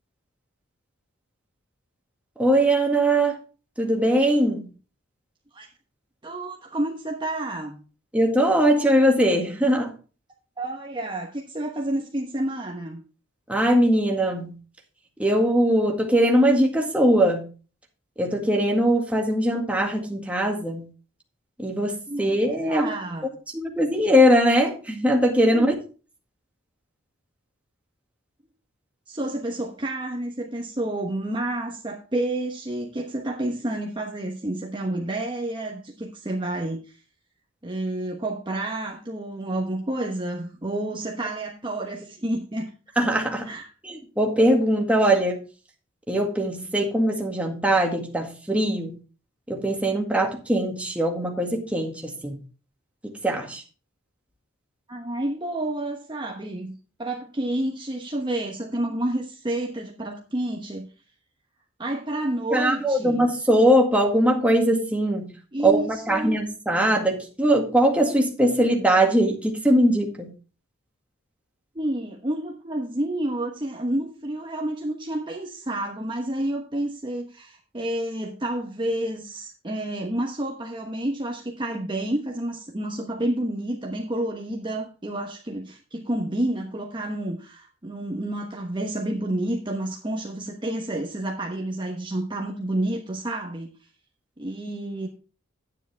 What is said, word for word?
Oi, Ana, tudo bem? Tudo, como é que você tá? Eu tô ótima, e você? Olha, o que que você vai fazer nesse fim de semana? Ai, menina, eu tô querendo uma dica sua. Eu tô querendo fazer um jantar aqui em casa e você é uma Nossa! ótima cozinheira, né? Eu tô querendo uma. Sou, você pensou carne, você pensou massa, peixe? O que que você está pensando em fazer assim? Você tem alguma ideia de que que você vai, eh, qual prato, alguma coisa? Ou você tá aleatório assim? Boa pergunta, olha. Eu pensei, como vai ser um jantar e aqui tá frio, eu pensei num prato quente, alguma coisa quente assim. O que que você acha? Ai, boa, sabe? Prato quente, deixa eu ver, você tem alguma receita de prato quente? Ai, para Caldo, uma noite. sopa, alguma coisa assim, ou uma carne Isso. assada. Que- qual que é a sua especialidade aí? O que que você me indica? Sim, um jantarzinho, assim, no frio eu realmente não tinha pensado, mas aí eu pensei, eh, talvez eh, uma sopa realmente, eu acho que cai bem, fazer uma, uma sopa bem bonita, bem colorida, eu acho que, que combina, colocar num, num- numa travessa bem bonita, umas conchas, você tem essa- esses aparelhos aí de jantar muito bonito, sabe?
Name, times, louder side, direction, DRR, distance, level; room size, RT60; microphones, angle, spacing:
voice 1, 2.4-3.4 3.8-4.7 8.1-9.9 13.5-14.5 15.2-17.4 18.2-20.9 21.6-22.9 23.5-25.7 43.0-43.5 43.8-45.4 46.1-49.0 49.5-52.4 53.0-53.6 62.5-65.3 65.6-70.3, right 1 dB, 5° right, 1 dB, 1.9 m, -21 dB
voice 2, 6.2-7.8 10.6-13.0 22.1-23.3 25.5-25.7 29.1-37.0 37.6-43.0 43.4-43.6 54.9-60.9 61.8-63.3 65.5-66.4 71.7-93.7 94.4-95.1, right 1 dB, 25° right, 0 dB, 1.1 m, -29 dB
10.0 x 9.6 x 3.4 m, 0.36 s
head